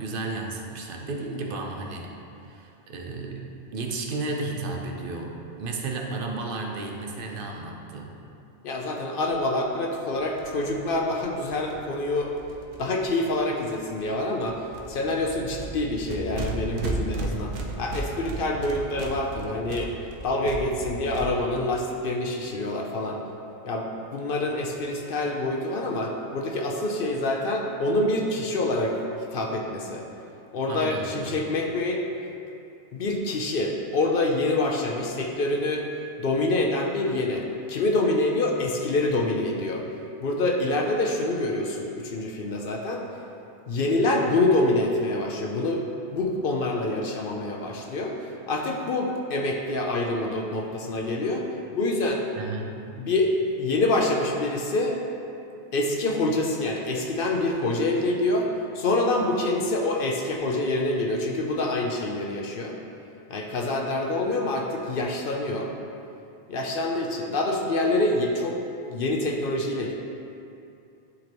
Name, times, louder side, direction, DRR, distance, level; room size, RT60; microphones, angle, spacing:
voice 1, 0.0-2.2 2.4-3.5 3.7-5.3 5.6-8.1 30.7-31.4 52.4-52.8, right 3 dB, 55° right, 1 dB, 0.8 m, -33 dB
voice 2, 8.6-12.3 12.8-19.9 20.2-23.2 23.6-29.0 29.3-30.1 30.5-32.1 32.9-35.9 36.2-39.8 40.2-43.1 43.7-52.2 53.0-55.0 55.7-62.8 63.3-65.7 66.5-68.6 68.9-69.9, left 2 dB, 60° left, 0 dB, 0.7 m, -26 dB
sound 1, 9.3-9.4 9.6-9.7 9.9-10.0 10.1-13.4 13.7-14.1 14.4-21.6, right 2 dB, 85° right, 1.0 m, -35 dB
10.5 x 4.0 x 2.9 m, 2.6 s
omnidirectional pair, 1.2 m